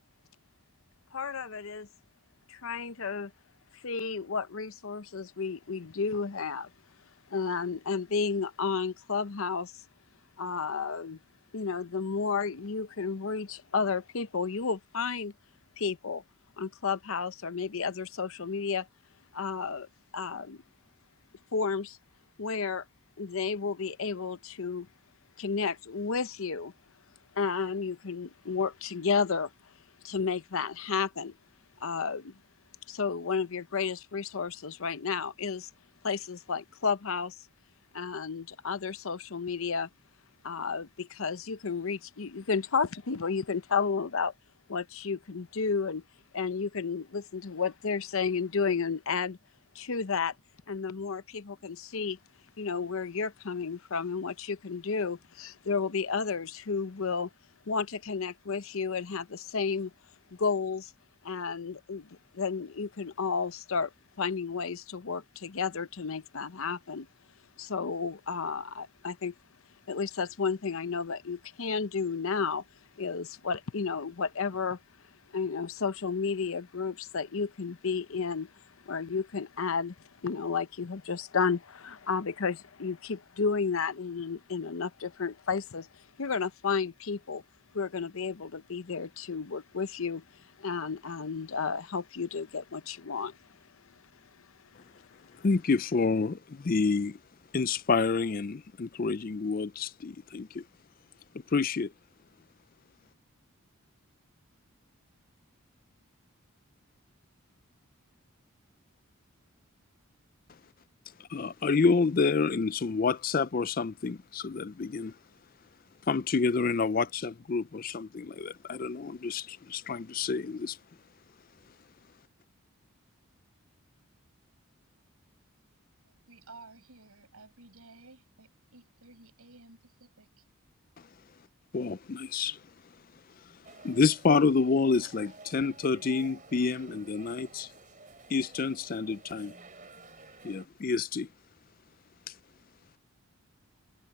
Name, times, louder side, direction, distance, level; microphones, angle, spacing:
voice 1, 1.1-1.9 2.5-3.3 3.7-6.7 7.3-9.7 10.4-11.2 11.5-15.3 15.8-16.2 16.6-18.9 19.3-19.9 20.1-20.6 21.5-22.0 22.4-22.8 23.2-24.9 25.4-26.7 27.3-29.5 30.0-31.3 31.8-32.3 32.9-35.7 36.0-37.4 37.9-39.9 40.4-44.3 44.7-46.0 46.3-49.4 49.7-50.3 50.7-52.2 52.6-57.3 57.7-59.9 60.4-60.9 61.2-63.9 64.2-67.1 67.6-69.3 69.9-72.6 73.0-74.8 75.3-78.5 78.8-79.9 80.2-87.4 87.7-90.2 90.6-93.4, left 5 dB, 70° left, 0.7 m, -32 dB
voice 2, 95.4-97.2 97.5-100.6 101.5-101.9 111.3-115.1 116.1-120.8 131.7-132.6 133.8-137.7 138.3-139.6 140.4-141.3, left 4 dB, 40° left, 0.4 m, -28 dB
voice 3, 126.0-130.4 134.9-135.1, right 3 dB, 90° right, 7.4 m, -54 dB
sound 1, 133.6-140.7, right 3 dB, 35° right, 5.8 m, -52 dB
head